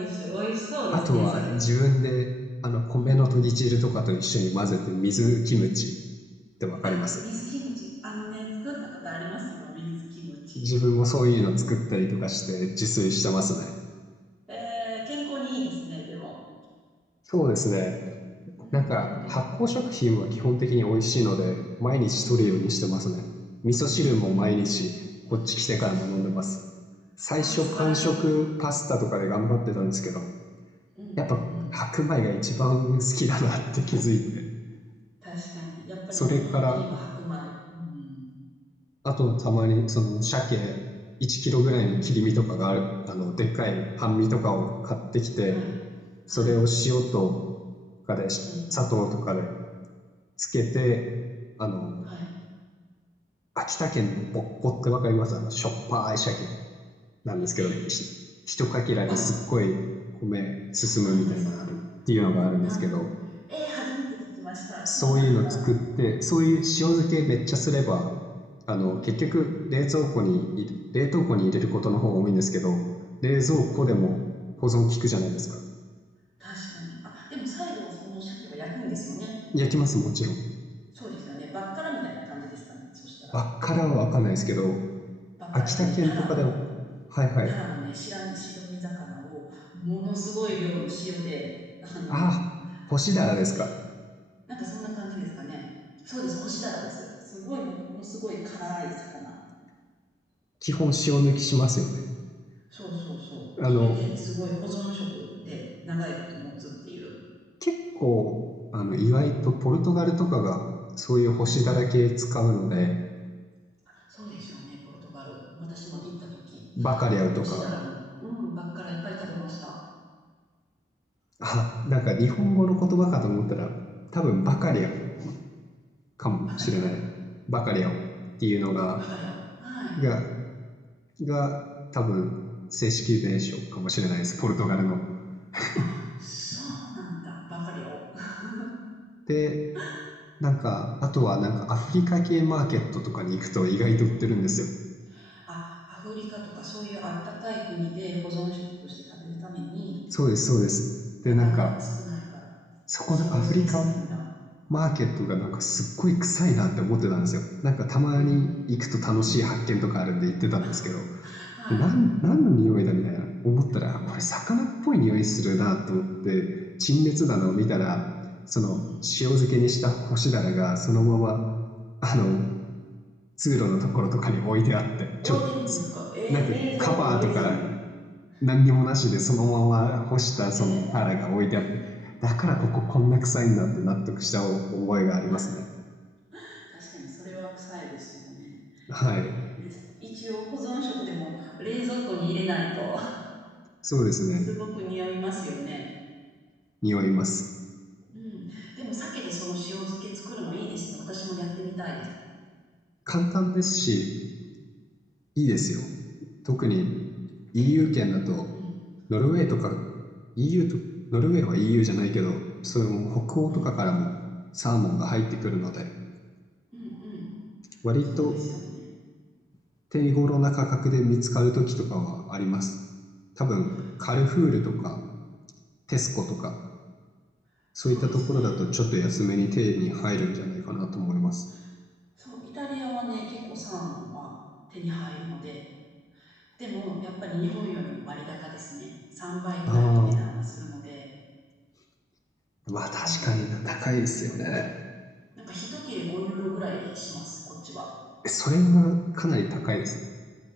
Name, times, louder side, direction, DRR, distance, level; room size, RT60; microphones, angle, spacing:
voice 1, 0.0-1.6 3.0-3.5 6.8-10.7 13.0-13.7 14.5-16.4 18.6-19.5 22.2-22.7 23.9-24.4 25.7-26.2 27.4-28.4 30.9-31.7 35.2-38.2 41.5-42.0 45.5-45.7 46.3-46.5 48.5-48.9 52.0-52.3 57.4-57.8 59.1-59.3 60.8-61.8 62.6-62.9 63.5-65.6 68.8-69.4 73.4-74.1 76.4-79.4 80.9-83.4 85.4-86.6 87.4-91.5 91.8-92.3 92.7-92.9 93.5-93.7 94.5-95.7 96.0-99.3 102.7-107.1 111.3-111.8 113.9-119.8 122.6-122.8 126.5-126.9 129.0-130.0 135.7-138.7 139.7-140.0 144.1-144.3 145.1-150.0 151.3-152.5 153.1-154.3 158.1-158.6 159.2-159.6 160.6-160.8 161.2-161.9 163.9-164.4 167.1-167.4 168.6-169.1 174.0-174.1 175.2-177.7 178.3-178.4 180.5-181.8 185.3-185.4 186.3-193.1 193.8-193.9 194.5-195.9 198.0-202.1 207.6-207.7 208.5-208.7 213.5-213.9 216.7-217.3 218.1-218.8 224.5-224.6 227.8-228.6 231.5-231.7 232.2-234.3 234.7-235.6 236.1-241.1 243.0-243.4 245.4-247.9, equal, ahead, -16 dB, 3.5 m, -35 dB
voice 2, 0.9-2.3 2.6-6.0 6.6-7.2 10.5-13.7 17.3-18.1 18.5-23.3 23.6-25.0 25.3-26.6 27.2-30.3 31.2-31.4 31.7-34.4 36.1-36.8 39.0-40.8 41.2-45.6 46.3-47.4 48.1-48.4 48.7-49.6 50.4-51.1 51.6-52.1 53.6-56.5 57.2-58.1 58.5-59.8 60.2-63.1 64.9-68.2 68.7-72.9 73.2-74.3 74.6-75.6 79.5-80.4 83.3-84.8 85.5-86.5 87.1-87.5 92.1-92.4 92.9-93.7 100.6-102.0 103.6-104.0 107.6-108.4 108.7-110.7 111.0-113.1 116.8-117.6 121.4-123.8 124.1-125.4 126.2-127.0 127.5-128.1 128.4-129.0 130.0-130.2 131.2-131.6 131.9-132.4 132.7-135.1 135.5-135.9 139.3-139.6 140.4-144.7 150.1-150.9 151.2-151.8 152.9-154.0 154.7-161.4 161.7-168.1 168.5-171.5 172.0-172.4 173.4-175.4 176.3-177.6 178.4-181.7 182.2-185.7 188.9-189.4 193.8-194.5 196.8-197.4 203.1-204.2 205.4-205.9 206.4-207.0 207.5-208.5 209.1-209.8 210.4-210.8 211.1-214.1 214.5-215.9 217.8-218.4 219.9-222.7 223.4-225.0 225.9-226.6 227.8-231.4 239.7-240.2 242.7-244.8 248.2-250.0, left 1 dB, 20° left, 5 dB, 0.7 m, -24 dB
13.0 x 10.5 x 3.2 m, 1.5 s
head